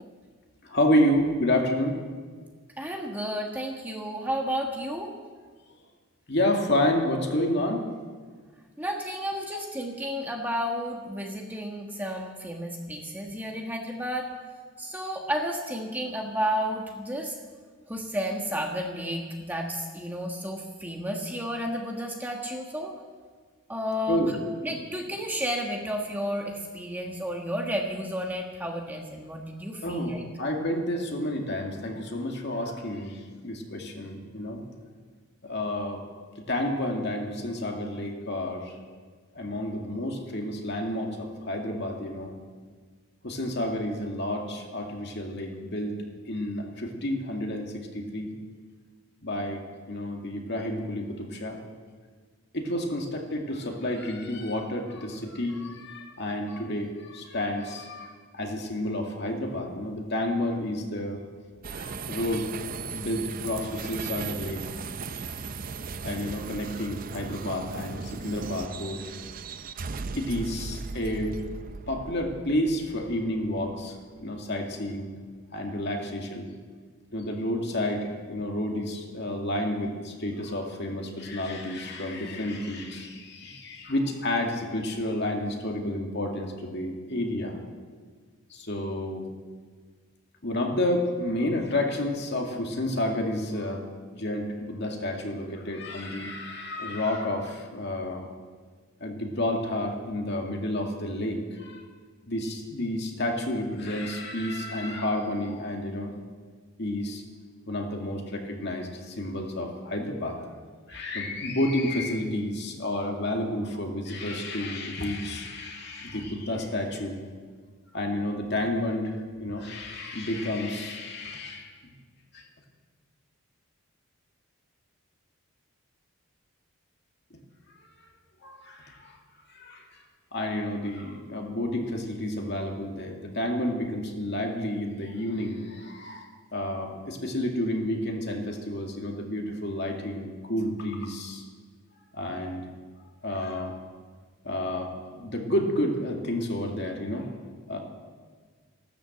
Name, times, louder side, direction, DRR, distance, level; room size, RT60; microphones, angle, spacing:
voice 1, 0.6-2.0 6.3-7.8 24.1-24.4 29.8-34.6 35.4-36.0 36.5-38.7 39.3-42.3 43.2-46.0 46.3-48.3 49.2-51.6 52.5-61.2 61.7-64.6 66.0-69.2 70.1-71.3 71.9-75.1 75.5-76.5 77.1-87.6 88.5-89.2 90.4-93.8 94.1-98.3 99.0-101.8 102.3-106.1 106.8-107.2 107.7-110.4 110.9-117.2 117.9-119.1 119.4-121.7 122.3-122.5 128.4-129.1 129.5-129.9 130.3-141.4 142.1-142.7 143.2-143.7 144.4-147.3 147.7-147.8, left 1 dB, 50° left, 2 dB, 2.1 m, -30 dB
voice 2, 2.8-5.1 8.8-14.3 14.8-17.4 17.9-22.9 23.7-24.4 24.6-30.2, equal, 10° right, 1 dB, 1.4 m, -32 dB
sound 1, 61.6-75.0, right 5 dB, 40° right, 0.5 m, -38 dB
14.5 x 12.5 x 7.8 m, 1.5 s
head